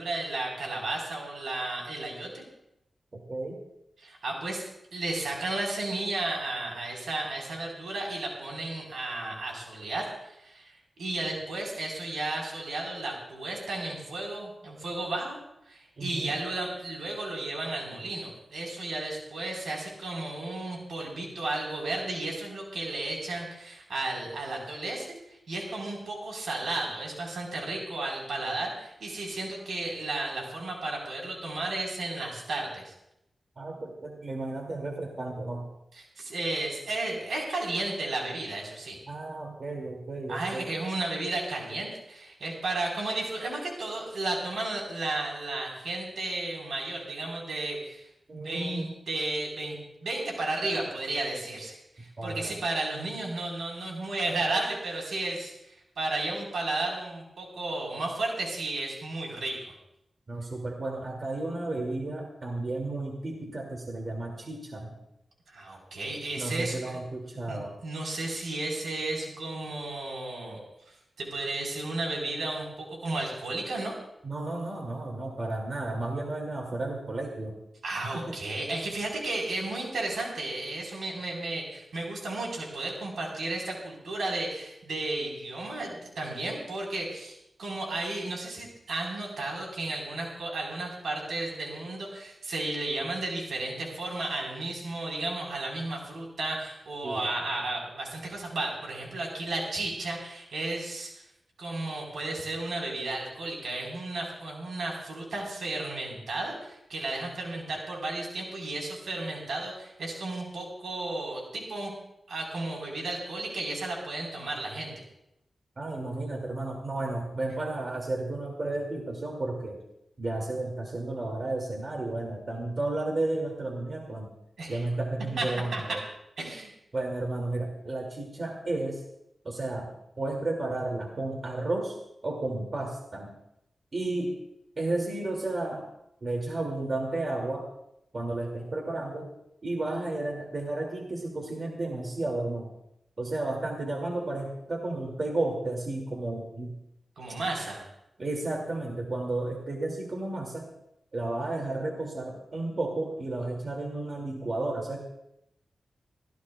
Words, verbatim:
la calabaza o la, el ayote. Ok. Ah, pues le sacan la semilla a, a esa, a esa verdura y la ponen a, a solear. Y ya después eso ya soleado la tuestan en fuego, en fuego bajo. Y ya luego, luego lo llevan al molino. Eso ya después se hace como un polvito algo verde y eso es lo que le echan al, al atole ese. Y es como un poco salado, es bastante rico al paladar. Y sí, siento que la, la forma para poderlo tomar es en las tardes. Ah, perfecto. Me imagino que es refrescante, ¿no? Es, es, es caliente la bebida, eso sí. Ah, ok, ok, ok. Ay, es una bebida caliente. Es para como disfrutar, más que todo la toman la, la gente mayor, digamos de Mm, veinte veinte veinte para arriba podría decirse. Porque sí, vale. Para los niños no, no, no es muy agradable, pero sí es para ya un paladar un poco más fuerte, sí es muy rico. No, súper. Bueno, acá hay una bebida también muy típica que se le llama chicha. Ah, ok, No ese sé si la has es, escuchado. no sé si ese es como, te podría decir una bebida un poco como alcohólica, ¿no? No, no, no, no, no, para nada. Más bien lo venden afuera del colegio. Ah, ok. Es que fíjate que es muy interesante. Eso me, me, me, me gusta mucho, el poder compartir esta cultura de, de idioma también, porque como hay, no sé si has notado que en algunas, co- algunas partes del mundo se le llaman de diferente forma al mismo, digamos, a la misma fruta o a, Sí. a, a bastantes cosas. Va, por ejemplo, aquí la chicha es como puede ser una bebida alcohólica, es una, es una fruta fermentada que la dejan fermentar por varios tiempos y eso fermentado es como un poco tipo ah, como bebida alcohólica y esa la pueden tomar la gente. Ah, imagínate, hermano. No, bueno, ven para hacerte una breve explicación porque ya se me está haciendo la hora de escenario. Bueno, tanto hablar de gastronomía, bueno, ya me está cayendo el hambre. Bueno, hermano, mira, la chicha es, o sea, puedes prepararla con arroz o con pasta. Y es decir, o sea, le echas abundante agua cuando la estés preparando y vas a dejar aquí que se cocine demasiado, hermano. O sea, bastante, ya cuando parezca como un pegoste, así como Como masa. exactamente, cuando esté ya así como masa, la vas a dejar reposar un poco y la vas a echar en una licuadora, ¿sabes?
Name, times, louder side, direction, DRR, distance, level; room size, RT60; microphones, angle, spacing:
voice 1, 0.0-2.4 4.0-4.6 4.9-10.7 11.0-15.4 15.7-32.9 35.9-39.0 40.3-48.1 48.3-49.7 50.0-59.7 65.5-67.0 67.5-70.6 71.2-73.9 77.8-101.1 101.6-111.9 112.3-115.0 124.6-124.8 125.4-125.5 125.7-126.0 126.4-126.7 147.2-147.9, right 2 dB, 85° right, -1 dB, 4.2 m, -33 dB
voice 2, 3.1-3.6 16.0-16.3 33.6-35.7 39.1-40.6 48.3-48.9 52.2-52.5 60.3-64.9 66.3-67.8 69.2-69.3 74.2-77.5 78.1-78.4 97.0-97.3 115.8-119.8 120.2-124.3 124.7-126.0 126.9-129.0 129.4-129.9 130.2-132.0 132.2-133.4 133.9-134.4 134.8-135.9 136.2-137.7 138.1-139.3 139.6-142.7 143.2-146.7 148.2-150.7 151.1-155.0, right 2 dB, 50° right, 0 dB, 2.5 m, -32 dB
24.5 x 14.5 x 2.4 m, 0.81 s
cardioid pair, 65°, 0 cm